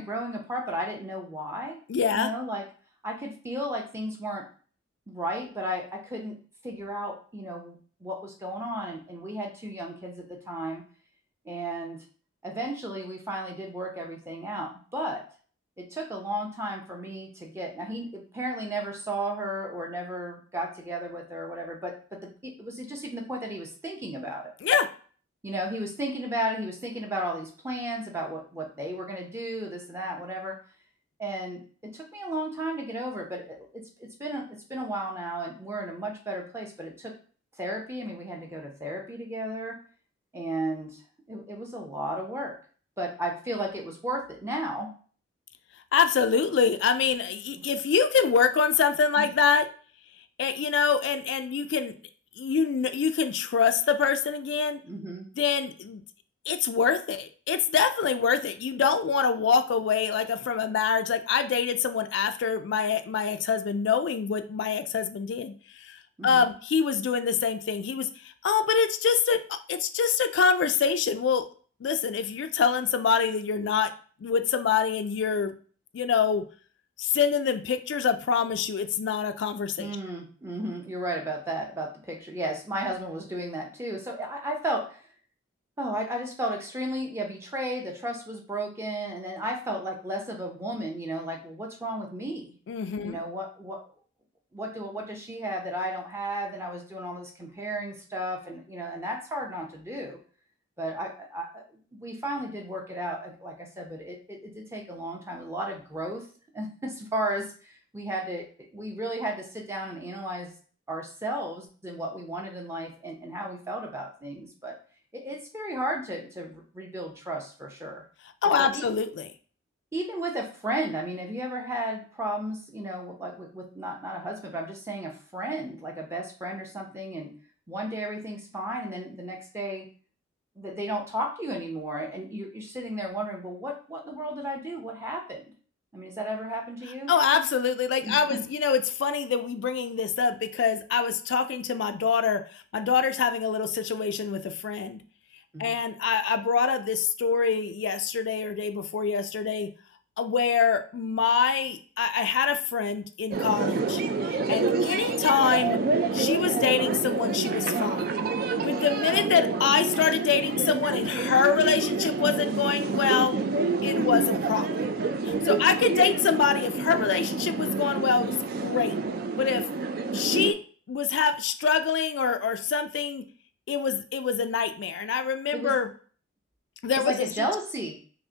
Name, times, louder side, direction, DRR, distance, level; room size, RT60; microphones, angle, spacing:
voice 1, 0.0-1.8 2.1-2.7 3.0-4.5 5.1-10.8 11.4-12.0 12.4-15.3 15.8-24.5 25.4-30.6 31.2-37.1 37.6-39.8 40.3-41.0 41.3-42.6 43.0-44.9 49.2-49.3 54.8-55.3 66.2-66.4 79.8-85.0 85.8-92.6 93.0-93.8 94.5-100.2 100.8-106.3 106.5-110.5 110.9-114.8 115.1-118.0 118.6-118.9 119.9-127.4 127.7-129.9 130.6-135.5 135.9-137.1 138.0-138.4 145.5-145.7 161.2-161.4 165.6-165.7 175.5-175.8 177.0-178.0, right 1 dB, 15° right, 2 dB, 0.6 m, -34 dB
voice 2, 1.9-2.3 24.6-24.9 45.9-49.6 50.4-51.9 52.4-54.8 55.4-56.0 56.5-65.5 65.8-66.0 66.2-68.1 68.4-71.4 71.8-73.9 74.2-75.5 75.9-76.5 77.0-79.9 92.7-93.2 118.4-119.3 137.1-145.0 145.6-149.7 150.2-155.8 156.1-158.0 158.6-163.4 163.8-164.7 165.2-168.9 169.4-169.7 170.1-170.6 170.9-173.2 173.7-175.9 176.8-177.5, left 6 dB, 65° left, 9 dB, 0.3 m, -25 dB
sound 1, 153.3-170.5, right 4 dB, 50° right, 0.3 m, -28 dB
5.4 x 2.1 x 2.8 m, 0.42 s
head